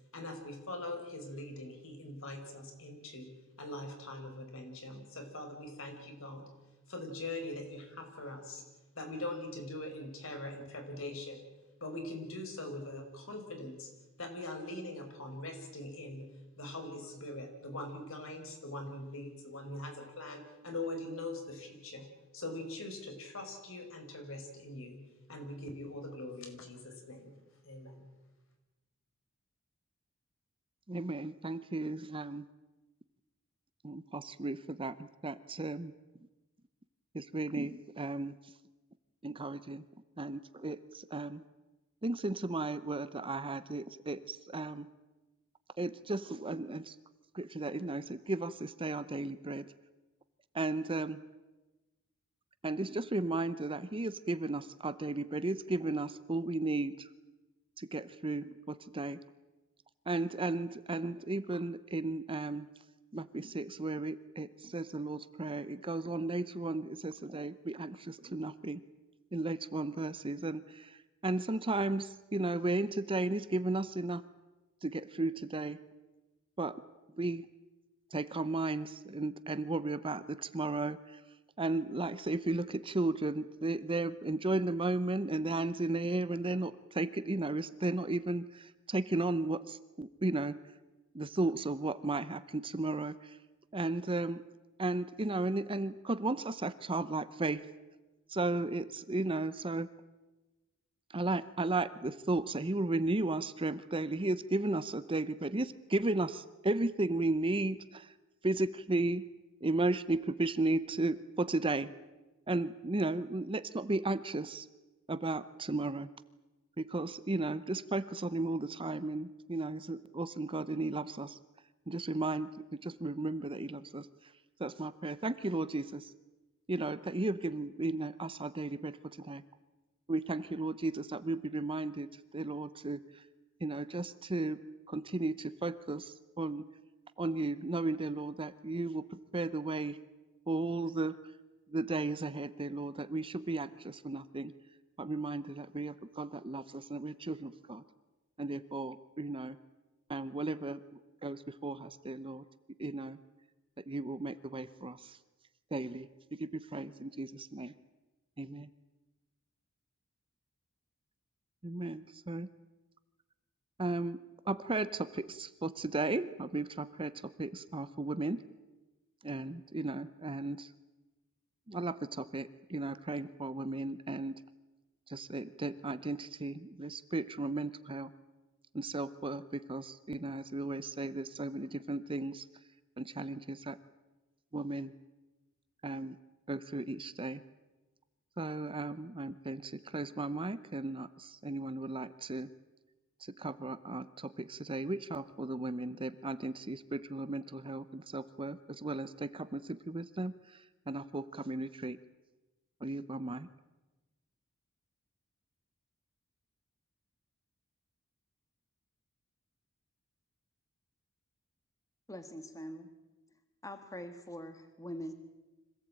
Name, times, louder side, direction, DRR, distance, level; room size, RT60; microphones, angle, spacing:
voice 1, 0.1-3.3 3.6-6.5 6.9-8.6 9.0-11.4 11.8-13.9 14.2-16.3 16.6-25.0 25.3-27.4 27.6-28.1, left 2 dB, 70° left, 5 dB, 5.3 m, -42 dB
voice 2, 30.9-32.5 33.8-35.9 37.1-38.5 39.2-39.9 40.2-41.4 42.0-44.9 45.8-47.0 47.3-49.7 50.5-51.2 52.6-57.1 57.8-59.2 60.1-62.7 63.1-68.8 69.3-74.2 74.8-75.8 76.6-76.8 77.1-77.5 78.1-81.2 81.6-90.6 91.1-93.4 93.7-94.4 94.8-97.7 98.3-99.9 101.1-108.1 108.4-109.3 109.6-111.9 112.5-114.7 115.1-116.1 116.8-121.4 121.9-124.3 124.6-126.1 126.7-129.4 130.1-133.3 133.6-136.7 137.2-140.0 140.5-141.4 141.7-144.5 145.0-147.8 148.4-149.6 150.1-152.5 152.8-153.2 153.8-155.2 155.7-157.7 158.4-158.7 161.6-162.5 163.8-164.2 164.4-168.4 169.2-170.7 171.7-174.4 175.1-178.1 178.7-182.5 183.0-183.8 184.5-185.0 185.8-186.2 186.5-187.4 188.4-192.5 193.2-202.0 202.8-203.5, right 2 dB, 25° right, 14 dB, 0.8 m, -35 dB
voice 3, 212.1-212.9 213.6-215.1, equal, 15° left, 8 dB, 1.8 m, -43 dB
26.0 x 17.5 x 9.0 m, 1.1 s
head